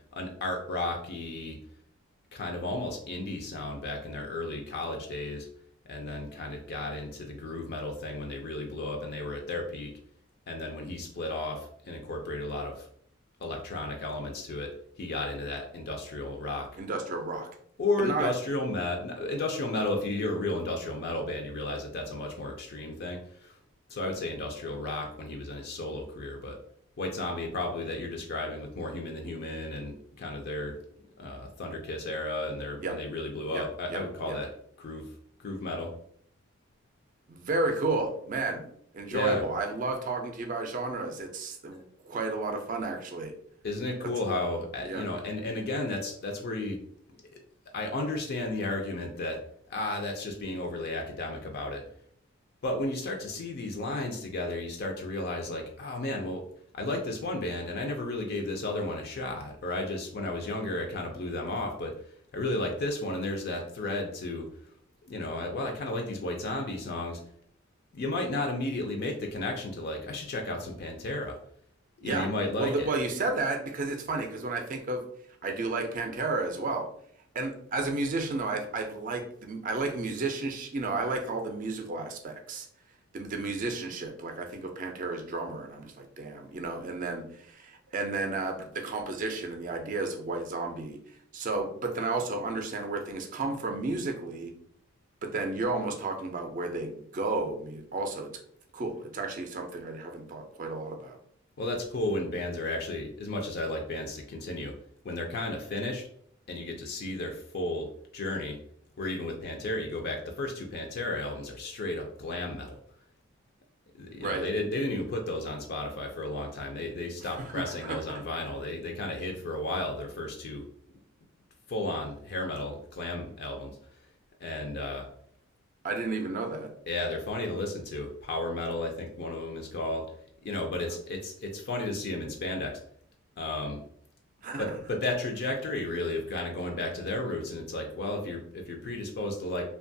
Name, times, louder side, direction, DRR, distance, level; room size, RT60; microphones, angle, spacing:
voice 1, 0.1-1.6 2.3-5.5 5.9-9.9 10.5-12.9 13.4-16.7 17.8-23.6 23.9-26.6 27.0-30.8 31.2-34.5 34.8-35.1 35.4-35.9 39.1-39.4 41.7-41.8 43.6-46.8 47.3-47.4 47.7-49.4 49.7-51.8 52.6-56.4 56.7-61.9 62.3-64.5 65.0-67.2 67.9-71.4 72.0-72.9 101.6-104.7 105.0-106.1 106.5-108.6 109.0-112.8 114.0-120.6 121.7-123.8 124.4-125.1 126.9-130.1 130.4-132.8 133.4-133.8 134.6-139.6, left 2 dB, 50° left, 2 dB, 0.4 m, -33 dB
voice 2, 16.8-17.5 18.0-18.3 32.8-32.9 33.5-34.4 37.3-38.6 38.9-43.3 44.0-44.3 44.8-45.0 72.0-72.3 72.6-75.0 75.4-76.9 77.3-82.7 83.1-91.0 91.3-94.5 95.2-98.3 98.7-101.2 114.2-114.4 117.2-118.2 125.8-126.7 130.7-130.8 134.4-134.6, right 3 dB, 40° right, 4 dB, 0.4 m, -32 dB
2.8 x 2.3 x 2.6 m, 0.64 s
head